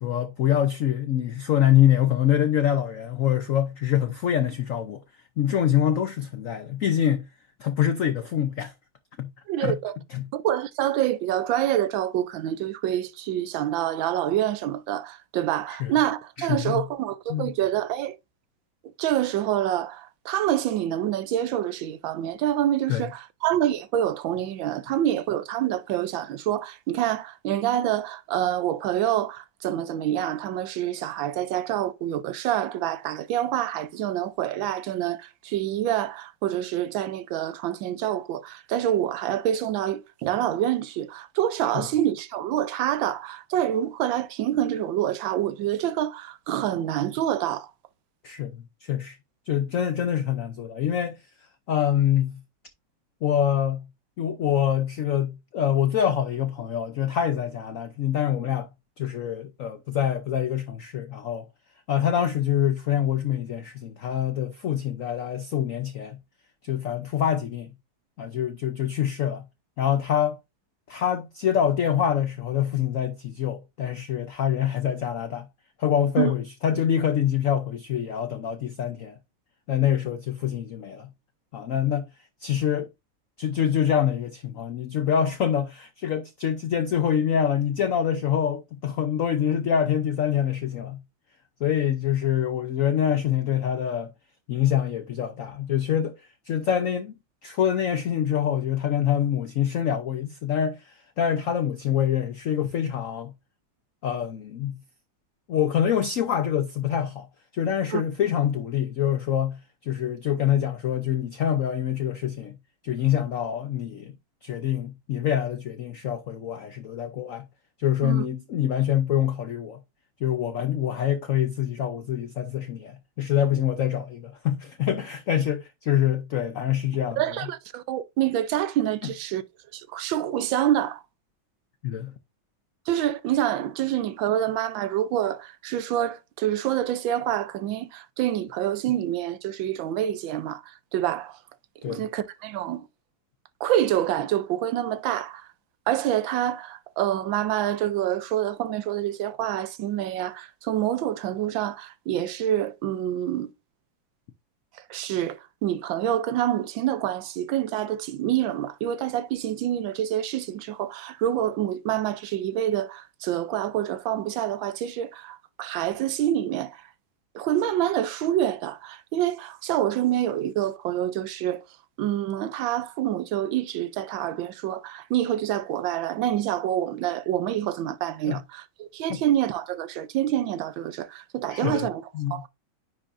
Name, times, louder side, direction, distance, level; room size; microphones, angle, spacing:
voice 1, 0.0-5.0 5.4-7.3 7.6-8.7 9.2-9.3 9.6-9.8 10.1-10.3 15.7-15.9 16.4-16.8 17.3-17.5 22.9-23.1 41.7-41.9 48.2-49.2 49.5-51.2 51.7-52.4 53.2-53.9 54.2-58.7 59.0-61.5 61.9-66.2 66.6-67.7 68.2-69.4 69.8-70.4 70.9-75.5 75.8-79.2 79.7-81.1 81.5-82.1 82.4-82.9 83.4-91.0 91.6-94.1 94.5-97.1 97.4-103.3 104.0-104.8 105.5-107.3 107.5-112.6 112.8-114.1 114.4-117.5 117.8-119.8 120.2-127.2 131.8-132.1 141.8-142.0 178.3-178.4 179.1-179.2 181.5-181.9 182.1-182.4, left 10 dB, 80° left, 0.7 m, -25 dB
voice 2, 9.5-9.9 10.3-18.2 19.0-47.7 76.2-76.3 107.9-108.0 118.0-118.2 127.2-129.4 129.7-131.0 132.9-141.4 141.8-142.9 143.6-145.5 145.9-153.5 154.9-166.8 167.3-171.6 172.0-182.0 182.3-182.5, right 12 dB, 75° right, 1.4 m, -27 dB
9.9 x 3.9 x 2.5 m
omnidirectional pair, 2.2 m